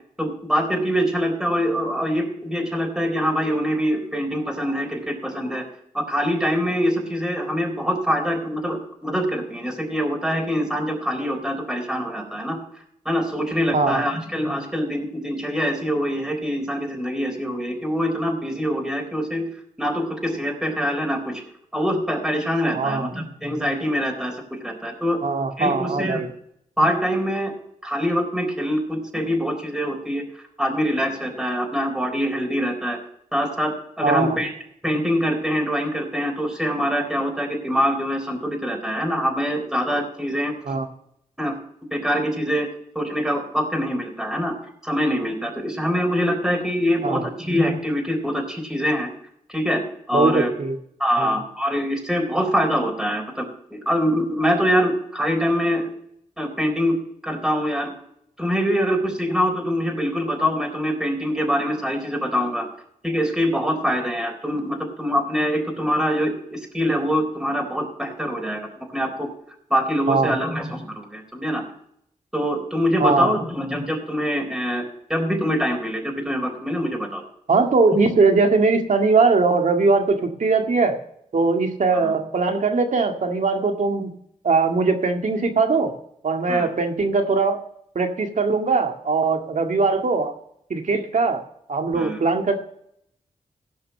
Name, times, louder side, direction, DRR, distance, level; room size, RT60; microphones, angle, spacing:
voice 1, 0.2-5.6 5.9-12.6 13.1-19.5 19.8-21.4 21.7-25.2 25.6-26.2 26.8-27.5 27.8-30.2 30.6-33.0 33.3-34.5 34.8-40.7 41.4-41.5 41.9-42.7 42.9-44.5 44.8-49.1 49.5-49.8 50.1-50.5 51.0-55.8 56.4-57.9 58.4-62.7 63.0-69.3 69.7-71.6 72.3-77.2 81.9-82.1 86.5-86.7 91.9-92.2, equal, 5° right, 0 dB, 3.9 m, -24 dB
voice 2, 22.7-23.1 25.2-26.3 34.0-34.4 40.7-40.9 47.0-47.2 50.1-50.8 51.2-51.4 70.1-70.3 73.0-73.3 77.5-81.0 81.3-84.1 84.4-85.9 86.2-87.6 88.0-90.3 90.7-91.4 91.7-92.6, right 4 dB, 60° right, 4 dB, 2.0 m, -20 dB
17.0 x 5.7 x 6.6 m, 0.72 s
cardioid pair, 65°, 15 cm